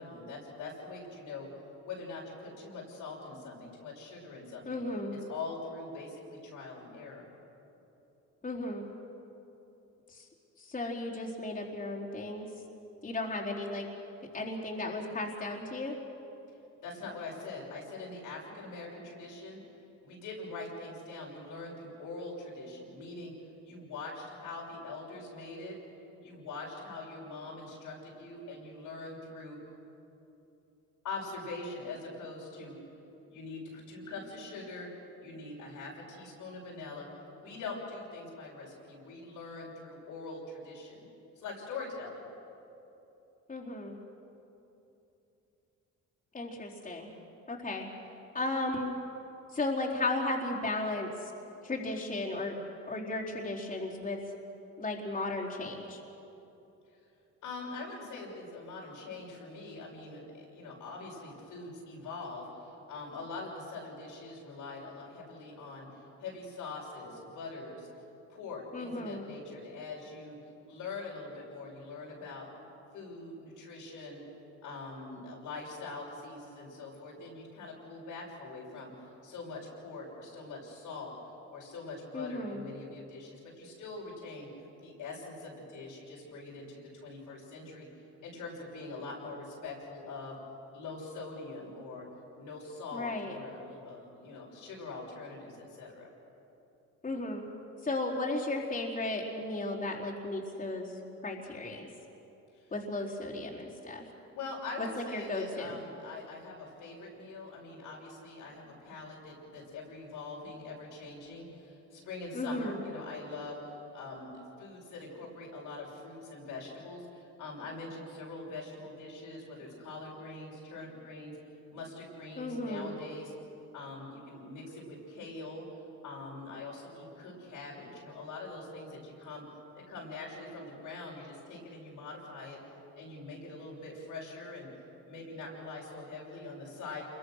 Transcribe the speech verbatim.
That's that's the way that you know whether or not you put too much salt in something, too much sugar in something. It's Mhm. all through basically trial and error. Mhm. S so you just made up your own things? You don't have any, like, anything that was passed down to you? That's not what I said. I said in the African American tradition, we didn't write things down. You learn through oral tradition, meaning you watched how the elders made it, you watched how your mom instructed you, and you learned through observation as opposed to, you need t two cups of sugar, you need a half a teaspoon of vanilla. We don't do things by recipe, we learn through oral tradition. It's like storytelling. Mhm. Interesting. Okay. Um, so, like, how have you balanced tradition or or your traditions with, like, modern change? Um, I wouldn't say that it's a modern change for me. I mean, eh, you know, obviously foods evolve. Um, a lot of the Southern dishes relied a lot heavily on heavy sauces, butters, pork, things of that Mhm. nature. And as you learn a little bit more, you learn about food, nutrition, um, uh, lifestyle diseases, and so forth, then you kind of pull back for away from so much pork or so much salt or so much butter in Mhm. many of your dishes. But you still retain the essence of the dish, you just bring it into the twenty-first century in terms of being a lot more respectful of low sodium or no salt Right. or, l uh, you know, sugar alternatives, etcetera. Mhm. So, what is your favorite meal that, like, meets those criterias with low sodium and stuff? Well, I would What's, like, your say that, go-to? um, I I have a favorite meal. I mean, obviously, I have a palate that that's ever evolving, ever changing. Spring and summer, Mhm. you know, I love, um, foods that incorporate a lot of fruits and vegetables. Um, I mentioned several vegetable dishes, whether it's collard greens, turnip greens, mustard greens. Mhm. Nowadays, um, you can mix it with kale. Um, I also eat cooked cabbage. You know, a lot of those things that you come that come naturally from the ground, you just take it and you modify it and you make it a little bit fresher and maybe not rely so heavily on the side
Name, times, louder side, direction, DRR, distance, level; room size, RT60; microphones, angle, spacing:
voice 1, 0.0-1.5 1.8-4.8 5.3-7.3 16.8-19.6 20.0-23.3 23.6-25.8 26.2-29.6 31.0-32.7 33.3-34.9 35.2-37.1 37.4-41.0 41.4-42.2 57.4-65.9 66.2-67.9 68.3-70.4 70.7-72.5 72.9-74.2 74.6-78.9 79.2-81.1 81.5-84.5 84.8-87.9 88.2-90.3 90.7-92.1 92.4-96.1 102.5-102.7 104.3-114.3 114.6-121.3 121.7-123.3 123.7-125.6 126.0-129.4 129.7-132.6 133.0-134.7 135.0-137.0, left 3 dB, 90° left, -3 dB, 6.4 m, -43 dB
voice 2, 4.6-5.2 8.4-8.9 10.1-10.3 10.6-12.5 13.0-13.9 14.3-16.0 43.5-44.0 46.3-47.1 47.5-47.9 48.3-49.0 49.5-51.3 51.6-52.6 52.9-54.2 54.8-56.0 68.7-69.3 82.1-82.6 92.9-93.4 97.0-97.4 97.8-101.9 102.7-104.0 104.8-105.8 112.3-112.8 122.4-122.9, left 2 dB, 25° left, -5 dB, 4.1 m, -35 dB
27.5 x 23.0 x 6.5 m, 3.0 s
cardioid pair, 90°, 30 cm